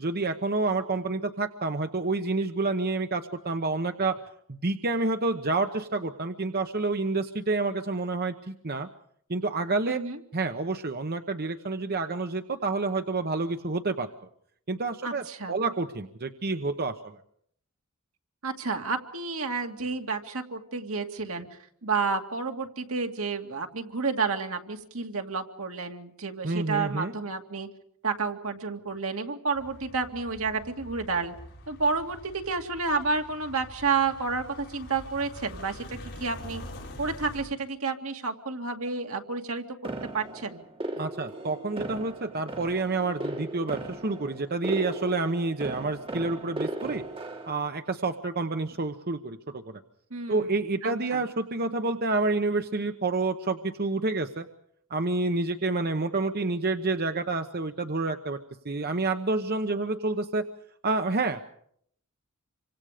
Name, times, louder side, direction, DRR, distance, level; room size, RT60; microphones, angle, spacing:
voice 1, 0.0-4.2 4.5-8.9 9.3-10.0 10.3-14.1 14.7-17.2 26.4-27.1 41.0-47.0 47.5-49.6 50.3-54.5 54.9-58.4 58.6-60.5 60.8-61.6, right 3 dB, 45° right, 7 dB, 1.0 m, -28 dB
voice 2, 9.9-10.2 15.0-15.5 18.4-27.7 28.0-31.3 31.7-36.6 37.0-40.7 50.1-50.5 50.8-51.2, right 4 dB, 70° right, 4 dB, 2.4 m, -30 dB
Passing cars on wet cobblestone street light rain city, 29.5-37.4, left 1 dB, 50° left, 6.7 m, -45 dB
sound 1, 39.8-47.5, right 1 dB, 25° right, 3.0 m, -37 dB
27.5 x 25.5 x 5.1 m, 0.68 s
head